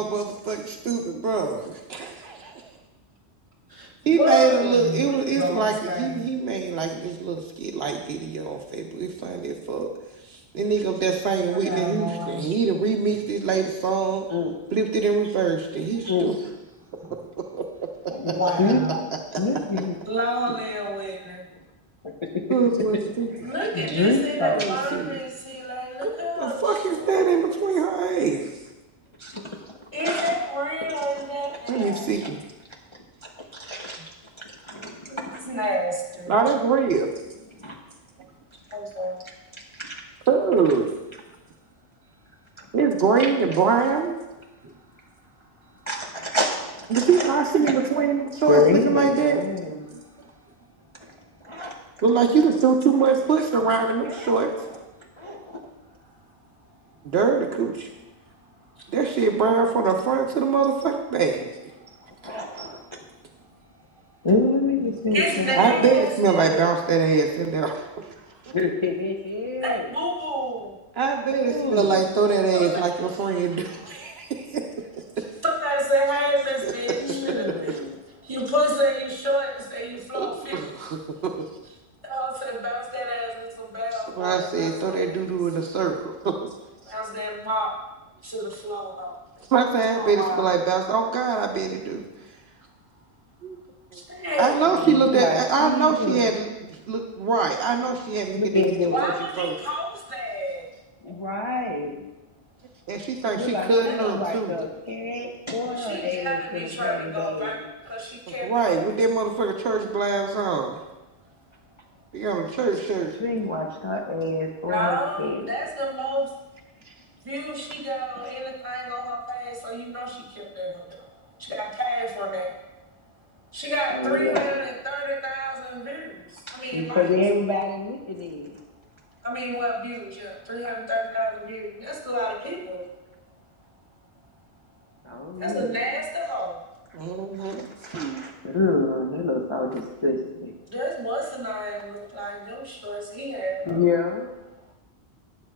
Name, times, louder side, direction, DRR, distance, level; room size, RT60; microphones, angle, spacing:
voice 1, 0.0-0.6 0.8-1.6 1.9-2.6 4.1-9.9 10.5-14.3 14.7-16.3 17.5-17.6 18.2-18.3 22.5-23.3 24.5-25.2 26.0-26.1 26.4-28.5 31.7-32.4 36.3-37.1 40.3-40.9 42.7-44.2 46.9-49.4 52.0-54.5 57.0-57.9 58.9-61.6 65.5-68.1 68.4-68.5 71.0-74.4 76.6-76.7 80.1-81.3 84.2-86.4 89.5-92.0 93.4-93.6 93.9-94.0 94.4-99.1 99.4-99.5 102.9-104.6 108.4-110.8 112.1-113.1 136.9-138.2, right 5 dB, 70° right, 3 dB, 0.9 m, -23 dB
voice 2, 3.7-6.3 11.5-12.5 18.3-19.0 20.1-21.4 23.4-27.5 29.9-32.1 35.1-36.3 38.7-39.2 65.1-66.6 69.6-70.7 72.5-72.8 73.3-73.4 73.9-74.0 75.4-77.8 78.2-80.6 82.0-85.3 86.9-87.7 88.2-89.2 89.9-90.5 93.9-95.0 98.9-100.7 103.8-104.1 105.8-109.0 114.7-116.3 117.2-121.0 121.4-122.5 123.5-127.1 129.2-132.8 135.4-136.5 140.7-143.8, equal, 30° right, -3 dB, 2.0 m, -29 dB
voice 3, 16.0-16.4 18.1-18.8 19.4-20.0 22.0-22.5 23.4-24.7 29.2-29.7 30.0-30.3 32.2-32.3 33.2-34.0 34.4-35.4 37.6-37.8 39.7-40.0 42.6-42.7 43.2-43.3 45.9-47.3 48.5-49.8 51.0-51.1 51.4-51.8 54.0-54.3 55.2-55.6 62.2-63.0 64.2-66.0 68.5-69.9 71.3-72.0 77.0-78.0 94.8-96.3 98.3-99.1 101.0-102.0 103.3-107.6 113.2-115.5 123.9-124.5 126.5-128.6 135.0-135.8 137.4-140.5 143.7-144.3, left 3 dB, 30° left, -2 dB, 0.6 m, -26 dB
12.0 x 9.1 x 2.2 m, 1.0 s
omnidirectional pair, 1.1 m